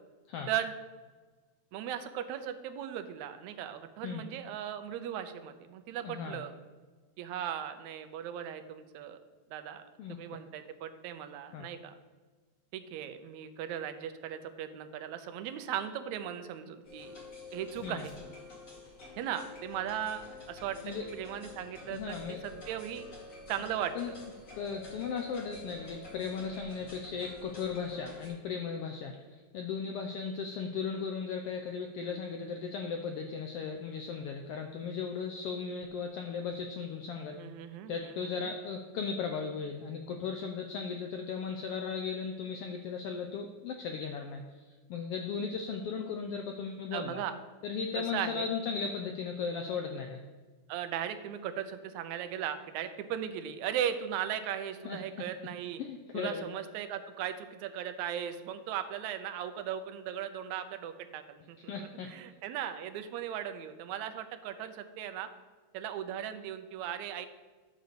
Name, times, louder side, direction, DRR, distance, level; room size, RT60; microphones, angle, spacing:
voice 1, 1.7-6.5 7.2-9.2 9.5-11.9 12.7-17.2 17.5-18.1 19.2-20.8 21.1-23.1 23.5-23.9 37.3-38.5 46.9-47.3 47.9-48.5 50.7-55.8 56.1-65.3 65.7-67.3, right 10 dB, 80° right, 9 dB, 1.9 m, -37 dB
voice 2, 6.0-6.4 10.0-10.2 11.5-11.7 17.8-18.0 20.8-21.1 21.9-22.4 23.9-24.1 24.6-37.4 37.9-47.2 47.6-50.2 54.8-55.0 55.8-56.4 61.7-62.1, left 5 dB, 80° left, 3 dB, 1.3 m, -36 dB
sound 1, 16.8-28.3, left 3 dB, 30° left, 2.2 m, -48 dB
10.5 x 3.9 x 6.7 m, 1.4 s
omnidirectional pair, 3.3 m